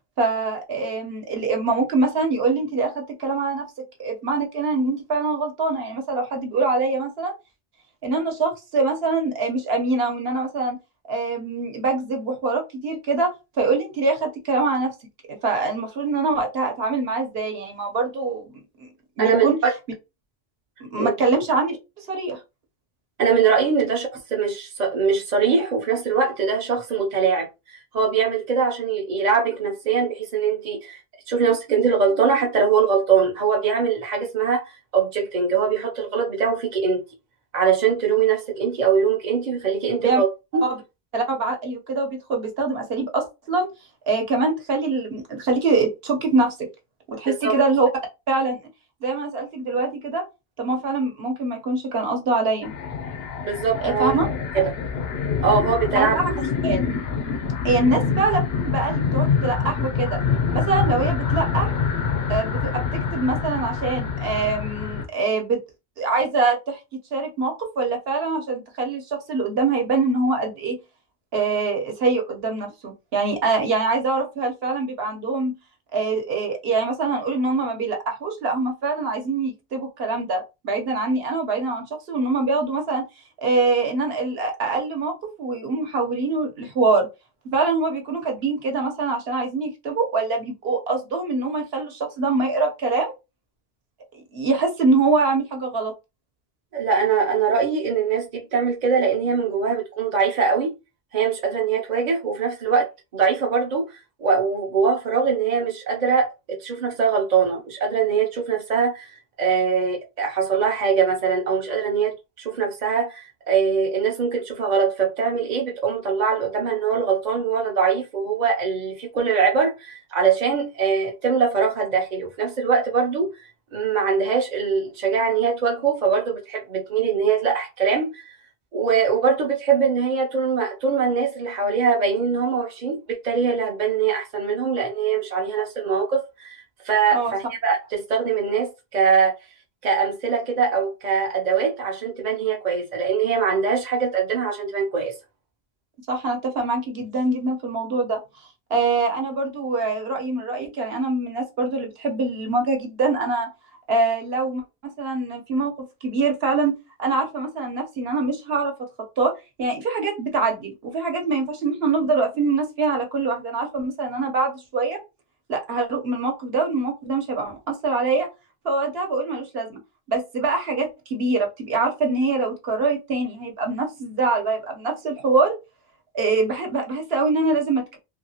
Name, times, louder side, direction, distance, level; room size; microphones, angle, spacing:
voice 1, 0.2-7.3 8.0-10.8 11.1-14.9 15.3-18.5 18.8-18.9 19.2-19.6 20.9-22.4 40.0-40.2 40.7-40.8 41.1-43.7 44.1-46.7 47.1-47.9 48.3-48.6 49.0-50.3 50.6-52.7 53.8-54.3 55.9-56.3 56.6-56.8 57.6-60.2 60.5-61.7 62.3-65.6 66.0-66.8 67.1-70.8 71.3-75.5 75.9-83.1 83.4-87.1 87.4-93.1 94.1-95.9 137.1-137.3 146.1-148.2 148.7-153.5 153.9-155.7 156.0-158.9 159.2-165.0 165.5-168.3 168.6-169.8 170.1-175.6 176.1-178.0, right 3 dB, 75° right, 1.1 m, -24 dB
voice 2, 23.2-31.0 31.3-37.0 37.5-40.3 40.5-40.7 47.3-47.5 53.4-54.2 54.5-54.7 55.4-56.2 96.7-100.7 101.1-102.9 103.1-128.4 128.7-137.2 137.5-139.3 139.8-145.2, right 6 dB, 50° right, 0.6 m, -22 dB
sound 1, 52.6-65.1, left 6 dB, 80° left, 0.9 m, -25 dB
2.7 x 2.5 x 2.7 m
omnidirectional pair, 1.0 m